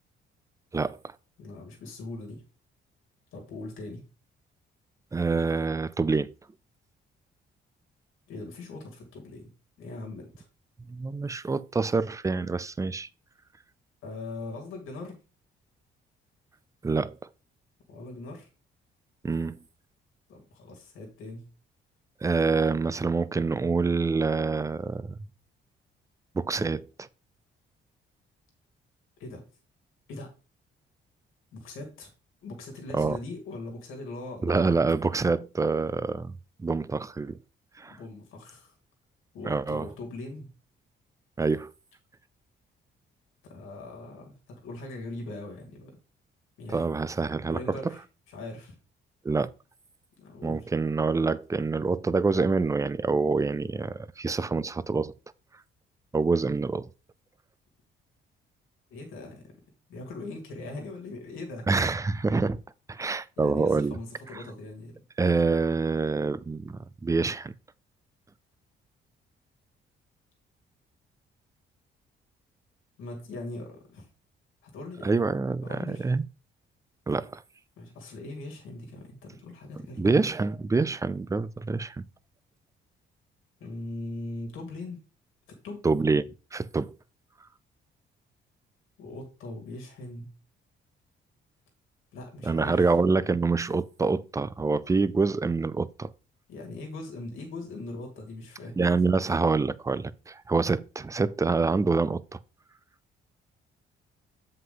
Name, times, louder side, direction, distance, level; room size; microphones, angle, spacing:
voice 1, 1.4-2.4 3.3-4.0 8.3-9.5 9.8-10.5 14.0-15.2 17.9-18.5 20.3-21.5 29.2-29.4 30.1-30.3 31.5-32.1 32.4-34.8 37.9-38.7 39.3-40.5 43.4-46.0 46.6-46.9 47.5-48.8 50.2-50.7 58.9-59.4 59.9-61.7 63.4-65.0 73.0-74.0 74.6-75.3 75.6-76.1 77.8-80.3 83.6-85.0 85.6-85.8 89.0-90.4 92.1-92.9 96.5-98.8, left 2 dB, 90° left, 2.6 m, -40 dB
voice 2, 5.1-6.3 10.9-13.1 16.8-17.2 19.2-19.6 22.2-25.2 26.3-27.1 32.9-33.2 34.4-37.4 37.8-38.0 39.4-39.9 41.4-41.7 46.7-47.6 49.2-49.5 50.4-55.1 56.1-56.9 61.7-62.6 62.9-64.0 64.3-64.4 65.2-67.5 75.0-76.3 77.1-77.4 80.0-82.1 85.8-86.9 92.4-96.1 98.8-102.4, right 4 dB, 15° right, 0.5 m, -26 dB
7.6 x 5.4 x 3.9 m
cardioid pair, 90°, 20 cm